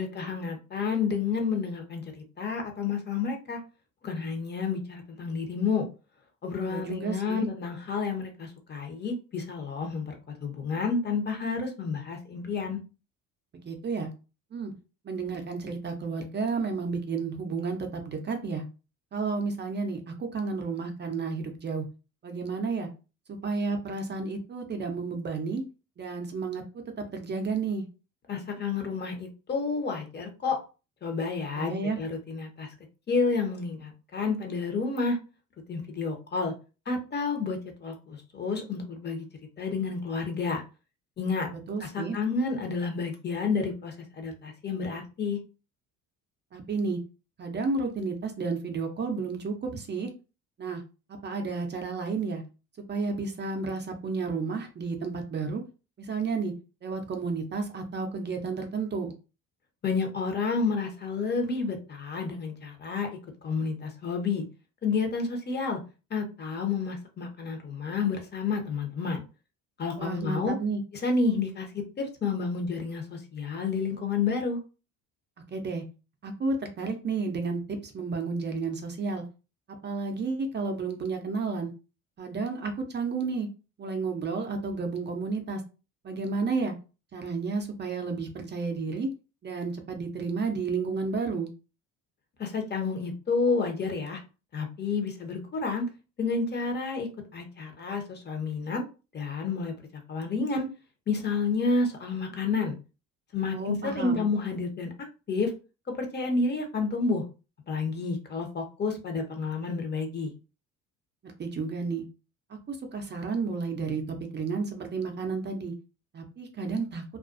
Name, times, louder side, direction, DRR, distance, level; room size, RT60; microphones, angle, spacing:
voice 1, 0.0-3.6 4.0-5.9 6.4-12.8 28.3-30.6 31.0-32.7 33.1-35.2 35.7-36.5 36.9-39.3 39.6-40.6 41.2-41.5 41.8-45.4 59.8-63.1 63.4-64.4 64.8-65.8 66.1-69.2 69.8-70.6 71.0-74.6 92.4-94.2 94.5-95.9 96.2-98.8 99.1-99.7 100.1-100.7 101.1-102.7 103.3-105.5 105.9-107.3 107.7-110.3, left 4 dB, 30° left, 4 dB, 0.8 m, -30 dB
voice 2, 6.7-7.5 13.7-14.1 14.5-14.7 15.0-18.6 19.1-21.9 22.2-22.9 23.3-25.6 26.0-26.6 27.0-27.9 31.6-32.0 41.5-42.2 46.5-47.0 47.4-50.1 50.6-50.8 51.2-52.4 52.9-55.6 56.0-56.5 56.8-59.1 70.0-70.8 75.5-75.8 76.2-79.2 79.8-81.7 82.2-83.5 83.8-85.6 86.0-86.7 87.1-89.1 89.4-91.5 103.5-104.2 111.2-112.0 112.5-115.7 116.1-117.0, right 4 dB, 30° right, 4 dB, 0.5 m, -31 dB
2.4 x 2.2 x 2.5 m, 0.32 s
supercardioid pair, 95°, 35 cm